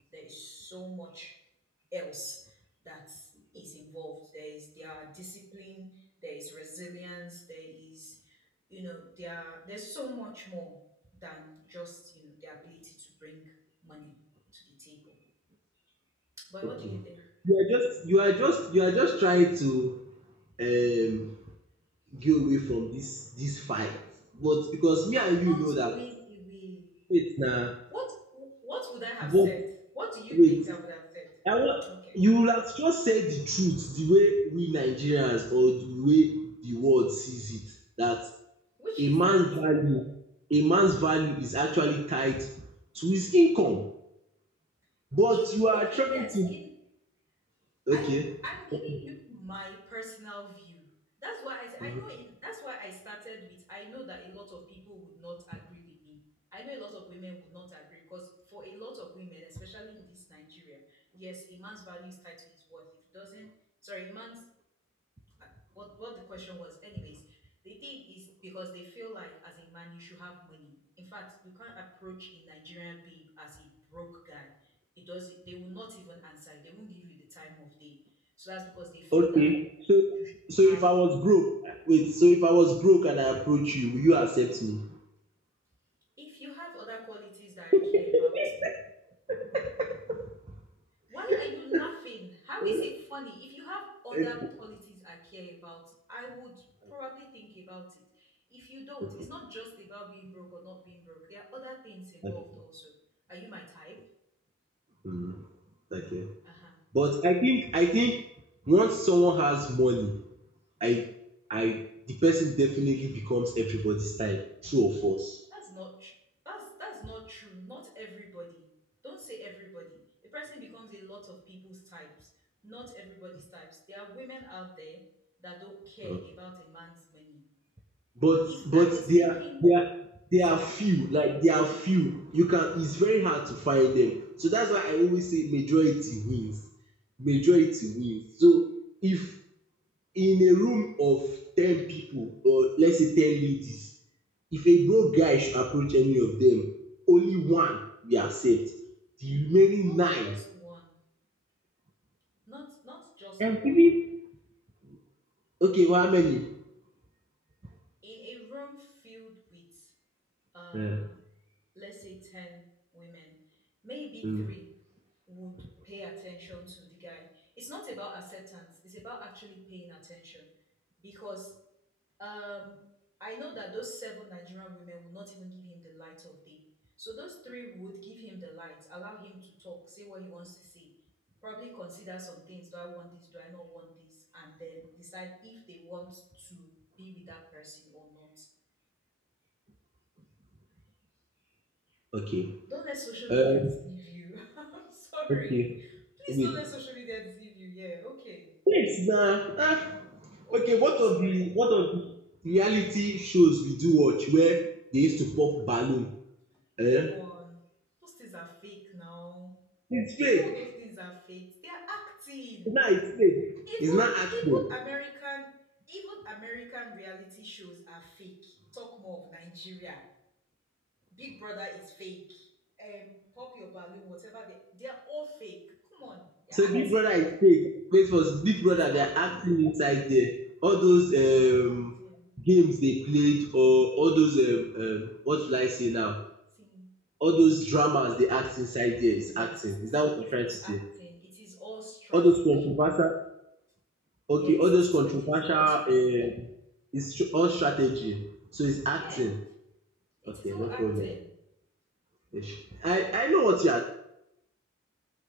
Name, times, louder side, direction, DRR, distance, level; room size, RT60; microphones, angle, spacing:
voice 1, 0.1-1.4 1.9-8.4 8.7-10.8 11.1-13.5 13.8-14.1 14.5-15.2 16.4-17.2 25.1-26.9 27.9-29.6 29.9-31.3 31.9-32.2 38.8-39.5 45.3-46.7 47.9-48.2 48.4-50.9 51.2-56.2 56.5-62.9 63.1-63.5 63.8-64.4 65.4-65.5 65.8-67.4 67.6-74.5 75.0-78.0 78.4-79.5 80.2-80.3 80.6-80.8 86.2-88.3 91.1-95.8 96.1-96.6 96.9-102.9 103.3-104.0 106.4-106.8 115.5-116.1 116.5-118.7 119.0-122.3 122.6-125.0 125.4-127.4 128.4-129.7 130.5-130.7 149.8-151.0 152.5-153.8 158.0-159.9 160.5-161.2 161.8-162.6 162.9-163.4 163.8-164.7 165.3-170.5 171.0-171.5 172.2-172.8 173.2-176.6 177.0-180.9 181.4-186.7 187.0-188.5 192.7-198.5 200.5-201.4 207.0-207.6 208.0-209.6 210.1-212.8 213.7-215.5 215.9-220.0 221.1-222.5 222.8-225.6 225.9-227.1 228.7-229.6 231.4-232.4 236.6-236.9 239.2-239.5 240.1-242.5 244.3-244.6 245.2-246.0 246.3-246.5 248.9-249.3 250.2-251.3, right 1 dB, 15° right, -4 dB, 5.3 m, -44 dB
voice 2, 17.4-20.0 20.6-21.3 22.1-24.0 24.4-25.9 27.1-27.7 29.3-29.5 30.3-30.6 31.4-31.9 32.1-38.2 39.0-40.0 40.5-42.5 42.9-43.9 45.1-46.5 47.9-48.2 79.1-80.1 80.5-84.8 87.7-88.7 89.3-90.2 91.3-91.4 91.7-91.8 92.6-92.9 94.1-94.3 105.0-105.5 105.9-106.3 106.9-108.2 108.7-110.2 110.8-111.1 111.5-111.8 112.1-115.4 126.0-126.2 128.2-129.3 129.6-129.8 130.3-136.6 137.2-138.7 139.0-139.3 140.1-143.9 144.5-146.7 147.1-148.6 149.2-150.3 153.4-154.0 155.6-156.5 160.7-161.0 164.2-164.4 192.1-192.6 193.3-193.6 195.3-195.6 196.3-196.5 198.7-200.1 200.5-202.1 202.4-204.7 204.9-206.1 206.8-207.1 209.9-210.5 212.7-213.5 213.8-214.6 226.5-230.3 230.6-231.9 232.4-236.2 237.2-240.8 242.1-243.1 244.3-246.5 246.9-248.2 248.5-249.4 250.3-251.1 252.3-253.8, right 1 dB, 30° right, 4 dB, 1.1 m, -24 dB
18.5 x 8.3 x 5.0 m, 0.80 s
head